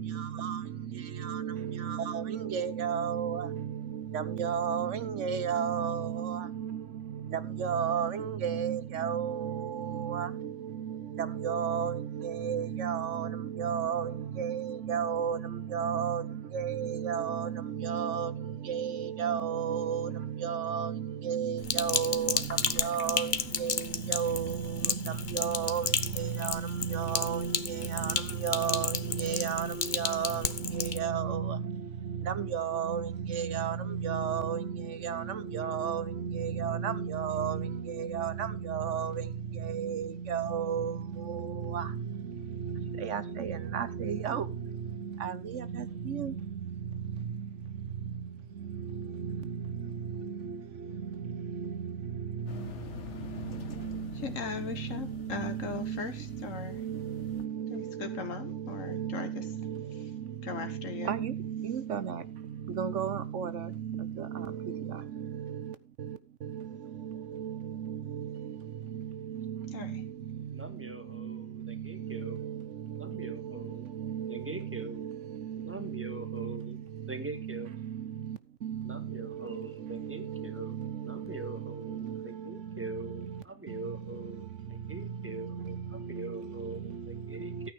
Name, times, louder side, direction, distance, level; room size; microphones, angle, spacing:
voice 1, 2.5-3.3 4.4-4.9 5.2-5.9 7.6-8.1 8.4-9.3 10.2-10.3 11.4-11.9 12.5-13.0 13.6-14.0 14.9-15.4 15.7-16.2 17.1-17.2 17.9-18.2 19.2-20.0 20.7-20.8 21.3-22.3 22.9-23.2 24.1-24.4 25.4-25.8 27.1-27.4 28.4-28.9 29.2-29.7 30.0-30.4 31.0-31.4 32.6-33.0 33.4-33.7 34.0-34.6 35.7-36.0 36.6-36.9 37.2-37.6 38.2-38.3 38.7-39.1 40.0-40.1 40.3-40.9 43.1-43.2 43.7-43.9 44.3-44.4 61.1-61.2 62.8-63.1, right 8 dB, 70° right, 1.3 m, -30 dB
Sink (filling or washing), 21.6-31.0, left 6 dB, 45° left, 0.9 m, -33 dB
sound 1, 52.5-57.4, left 9 dB, 70° left, 1.3 m, -46 dB
voice 2, 54.1-56.8 57.7-59.5 59.9-60.1 60.4-61.1 69.7-70.0, left 5 dB, 90° left, 1.7 m, -39 dB
voice 3, 70.5-72.4 73.0-73.9 74.3-75.1 75.5-76.8 77.1-77.7 78.8-80.8 81.0-87.7, right 2 dB, 10° right, 1.6 m, -43 dB
14.0 x 9.3 x 3.6 m
omnidirectional pair, 1.3 m